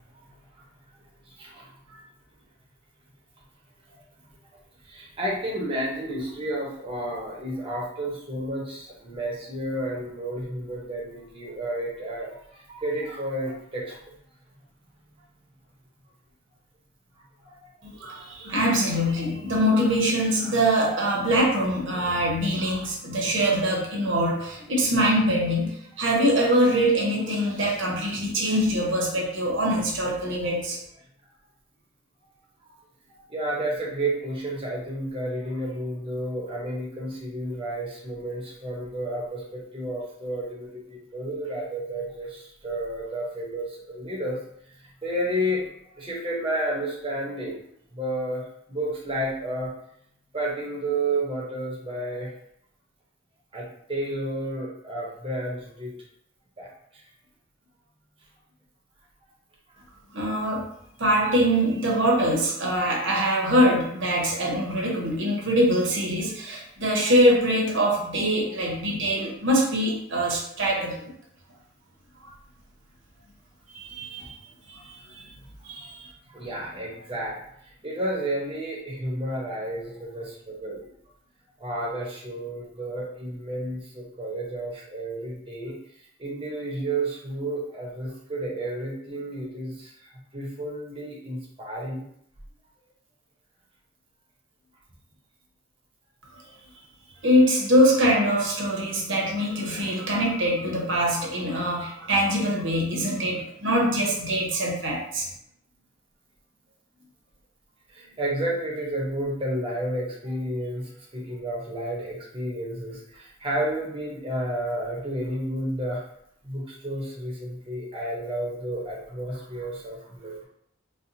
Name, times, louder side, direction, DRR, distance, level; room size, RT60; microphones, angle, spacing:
voice 1, 1.3-2.0 4.8-14.0 17.4-17.7 18.4-18.5 28.2-28.3 32.6-32.7 33.3-44.4 44.8-45.6 46.0-47.6 47.9-49.7 50.3-52.3 53.5-55.9 56.6-57.0 59.7-59.8 74.0-74.3 75.0-75.4 76.3-80.9 81.6-85.8 86.2-90.1 90.3-92.0 107.9-116.0 116.4-120.4, right 1 dB, 25° right, -4 dB, 0.7 m, -31 dB
voice 2, 17.8-30.8 60.1-60.7 61.0-71.1 73.7-74.4 74.7-75.3 75.6-76.0 97.2-105.3, equal, 65° right, -1 dB, 0.9 m, -23 dB
4.2 x 2.1 x 2.6 m, 0.72 s
head